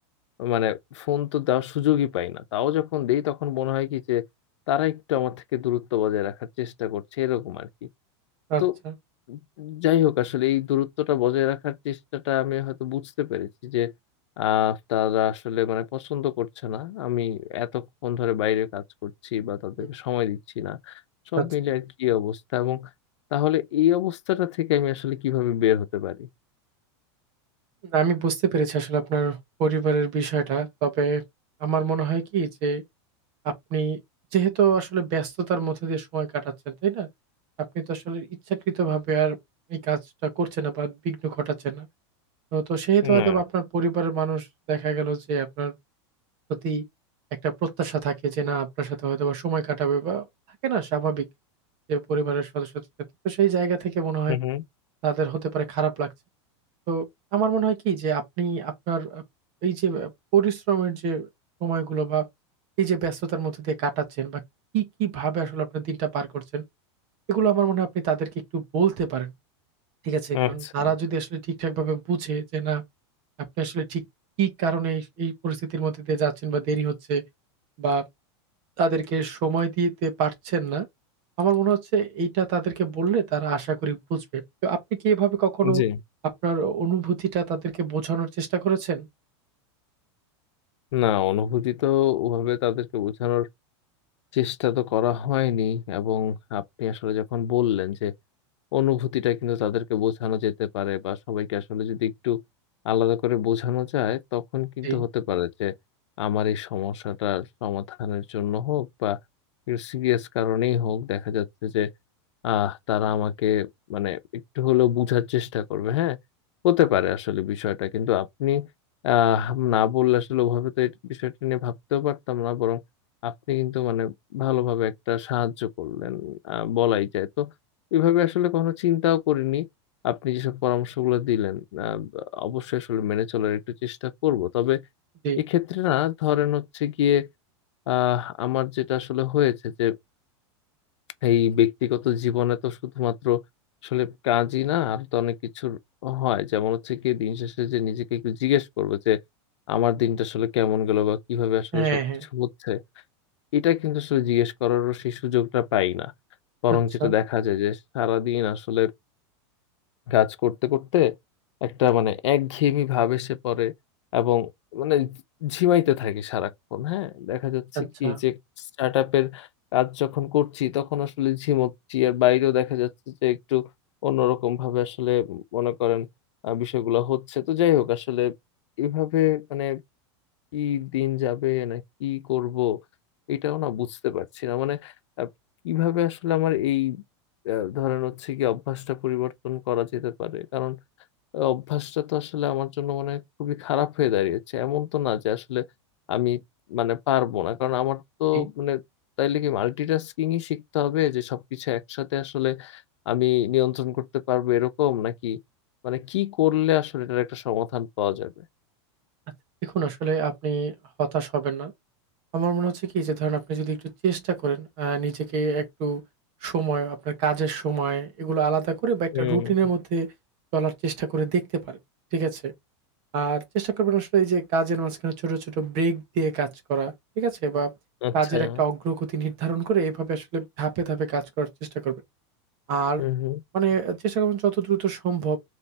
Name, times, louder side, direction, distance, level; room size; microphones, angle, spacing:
voice 1, 0.4-4.2 4.7-7.7 8.6-8.7 9.3-13.9 14.4-20.9 21.3-22.9 23.3-26.3 43.0-43.4 54.3-54.6 70.3-70.9 85.6-86.0 90.9-93.5 94.3-98.1 98.7-102.4 102.8-105.7 106.2-109.2 109.7-111.9 112.4-116.2 116.6-118.7 119.0-122.8 123.2-127.5 127.9-129.7 130.0-134.8 135.4-137.3 137.9-140.0 141.2-143.4 143.8-149.2 149.7-151.9 152.3-152.8 153.5-156.1 156.6-158.9 160.1-161.2 161.6-163.7 164.1-167.7 168.0-168.4 168.8-173.7 174.0-176.1 176.4-178.4 178.8-179.8 180.5-182.8 183.3-185.3 185.6-187.0 187.4-190.8 191.3-195.7 196.1-196.4 196.7-198.8 199.2-205.4 205.8-208.4 219.1-219.5 228.0-228.6 233.0-233.4, left 12 dB, 80° left, 0.8 m, -25 dB
voice 2, 8.5-8.9 19.8-19.9 21.4-21.5 27.8-31.2 31.6-32.8 33.4-34.0 34.3-37.1 37.6-39.4 39.7-41.9 42.5-45.7 46.5-46.8 47.4-50.3 50.6-51.3 51.9-52.7 53.2-54.4 55.0-56.1 56.9-57.1 57.3-59.2 59.6-61.3 61.6-62.3 62.8-64.4 64.7-66.6 67.3-69.3 70.0-72.8 73.6-74.0 74.4-77.2 77.8-78.0 78.8-80.9 81.4-85.8 86.4-89.1 104.8-105.0 135.2-135.4 151.7-152.2 157.0-157.1 167.8-168.2 198.3-198.5 209.6-211.7 212.3-216.0 216.4-220.1 220.5-221.8 222.1-222.5 223.1-227.7 228.1-231.5 231.7-232.0 232.7-233.0 233.5-235.4, right 6 dB, 40° right, 1.5 m, -25 dB
3.3 x 3.2 x 4.2 m
supercardioid pair, 165°, 15 cm